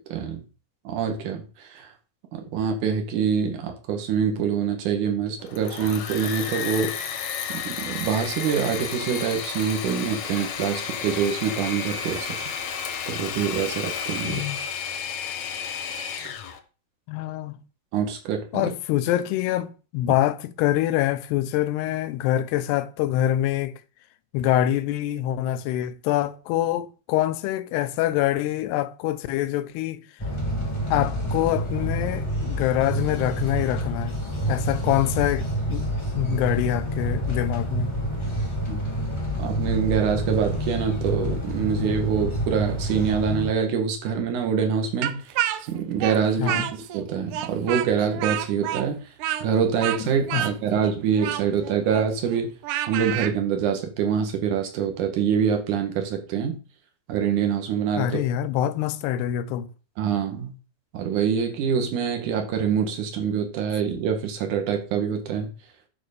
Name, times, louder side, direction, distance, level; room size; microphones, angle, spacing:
voice 1, 0.1-0.4 0.8-1.9 2.3-6.9 7.5-12.4 13.1-14.4 17.9-18.7 38.7-38.8 39.4-45.3 45.7-49.0 49.4-52.5 52.9-56.6 57.1-58.1 60.0-60.5 60.9-65.5, right 7 dB, 60° right, 2.8 m, -25 dB
Engine / Mechanisms, 5.4-16.6, left 7 dB, 70° left, 1.7 m, -32 dB
voice 2, 14.2-14.6 17.1-17.6 18.5-23.8 24.3-30.0 30.9-34.1 34.5-35.9 36.1-37.9 46.4-46.7 50.0-50.4 58.0-59.7, left 12 dB, 90° left, 2.8 m, -25 dB
sound 1, 30.2-43.5, equal, 25° left, 0.5 m, -28 dB
Speech, 45.0-47.0 47.3-53.3, right 12 dB, 85° right, 1.8 m, -29 dB
9.8 x 4.9 x 6.7 m
omnidirectional pair, 4.6 m